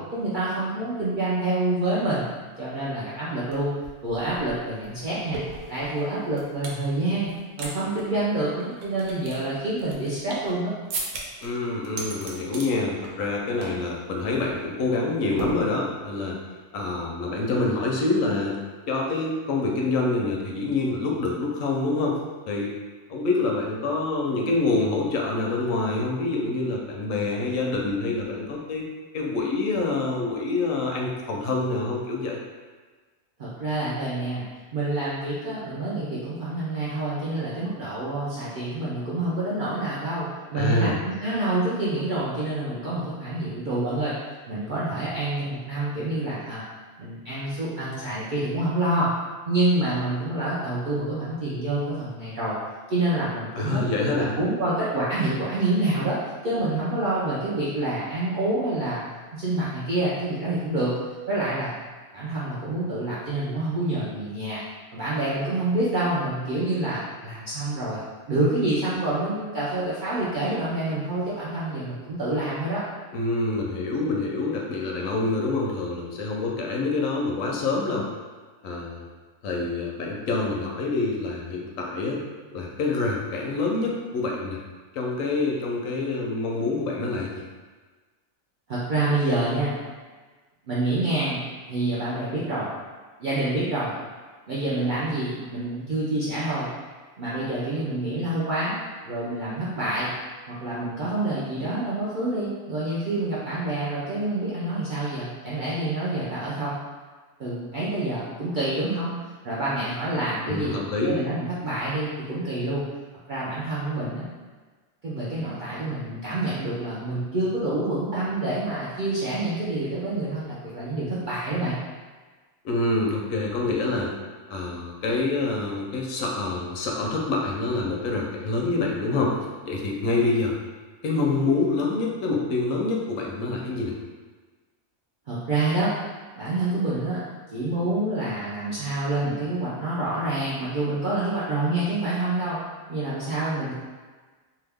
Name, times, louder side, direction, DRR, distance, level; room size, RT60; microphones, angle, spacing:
voice 1, 0.1-2.2 2.6-3.7 4.0-5.4 5.7-7.3 7.6-10.7 33.4-34.4 34.7-44.2 44.5-46.6 47.0-49.1 49.5-52.6 52.9-53.8 54.1-56.2 56.4-59.0 59.3-60.9 61.3-61.7 62.1-64.6 64.9-68.0 68.3-72.8 88.7-89.8 90.7-91.4 91.7-92.7 93.2-93.9 94.5-96.7 97.2-98.8 99.0-100.1 100.5-106.8 107.4-109.1 109.4-110.8 111.0-112.8 113.3-114.3 115.0-121.8 135.3-135.9 136.4-137.2 137.5-142.6 142.9-143.7, right 2 dB, 65° right, -9 dB, 0.5 m, -27 dB
sound 1, 3.5-3.6 3.8-6.8 7.2-7.7 8.0-8.1 8.6-10.5 10.9-11.5 11.8-12.7 13.0-13.3 13.6-13.9 14.2-14.4 15.4-16.1, right 3 dB, 80° right, 1.0 m, -36 dB
voice 2, 11.4-16.4 16.7-18.6 18.9-22.2 22.5-22.7 23.1-28.8 29.1-32.4 40.5-41.0 53.6-54.4 73.1-78.1 78.6-79.1 79.4-82.2 82.5-84.6 84.9-87.4 110.5-111.1 122.6-124.1 124.5-129.4 129.6-130.6 131.0-134.0, left 3 dB, 75° left, -1 dB, 1.0 m, -26 dB
2.8 x 2.3 x 3.4 m, 1.4 s
omnidirectional pair, 1.4 m